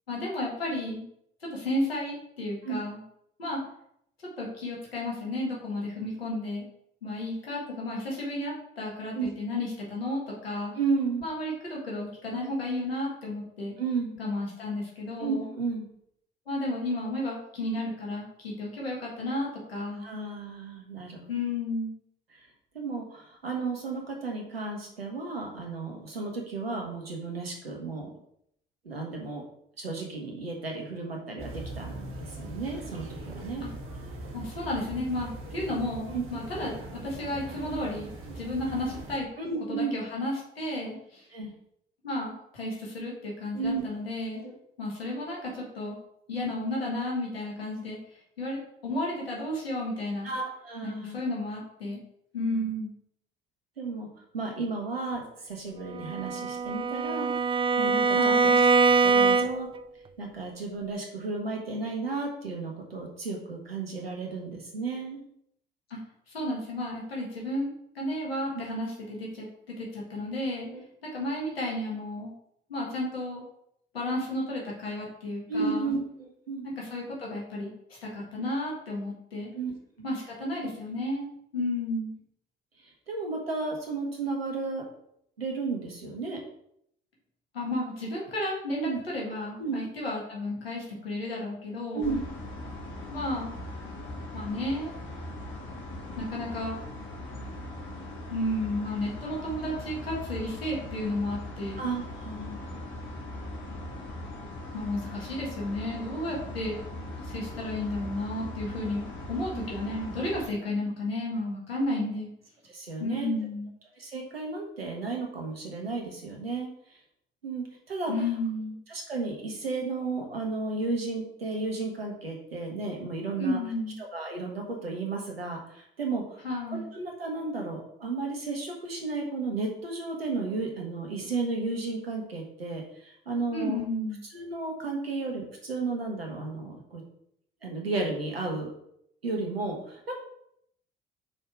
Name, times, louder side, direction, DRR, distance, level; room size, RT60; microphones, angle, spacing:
voice 1, 0.1-1.1 1.4-3.0 3.4-3.6 4.4-6.7 7.0-10.7 11.2-13.7 14.2-15.5 16.5-20.1 21.3-21.9 33.6-33.7 34.3-38.1 38.3-39.3 39.7-41.3 42.0-44.4 44.8-45.9 46.3-48.0 48.4-50.3 50.8-52.0 52.3-52.9 58.1-58.5 65.9-66.0 66.3-69.5 69.8-70.7 71.1-72.3 72.7-73.4 73.9-75.9 76.6-79.5 80.0-81.3 81.5-82.1 87.5-92.1 93.1-93.5 94.3-94.9 96.2-96.8 98.3-101.8 104.7-106.8 107.2-112.3 113.0-113.7 118.1-118.8 123.4-124.0 126.4-126.9 133.5-134.2, left 1 dB, 85° left, -3 dB, 1.6 m, -32 dB
voice 2, 10.7-11.2 13.8-14.2 15.2-15.9 20.0-21.2 22.3-22.4 22.7-28.1 28.8-29.4 29.8-33.7 36.1-36.2 39.4-39.9 41.3-41.5 43.5-43.8 44.4-44.5 50.2-51.2 52.4-52.7 53.8-54.1 54.3-57.3 57.8-58.7 59.0-59.7 60.2-65.2 70.7-70.8 75.5-76.7 79.5-79.7 80.0-80.1 83.1-84.8 85.4-86.4 88.8-89.0 89.6-89.8 91.9-92.2 101.8-102.6 109.5-109.7 112.7-113.4 114.0-117.0 117.4-118.1 118.9-123.6 124.1-126.4 126.9-133.8 134.3-137.0 137.6-138.7 139.2-140.2, right 3 dB, 85° right, 1 dB, 1.2 m, -33 dB
sound 1, 31.4-39.2, right 1 dB, 45° right, 1.5 m, -41 dB
Bowed string instrument, 56.0-59.8, right 4 dB, 20° right, 0.4 m, -23 dB
Industrial ventilation at hydroelectric plant, 92.0-110.4, left 1 dB, 40° left, 1.9 m, -40 dB
5.5 x 4.7 x 4.6 m, 0.72 s
figure-of-eight pair, 50°, 29 cm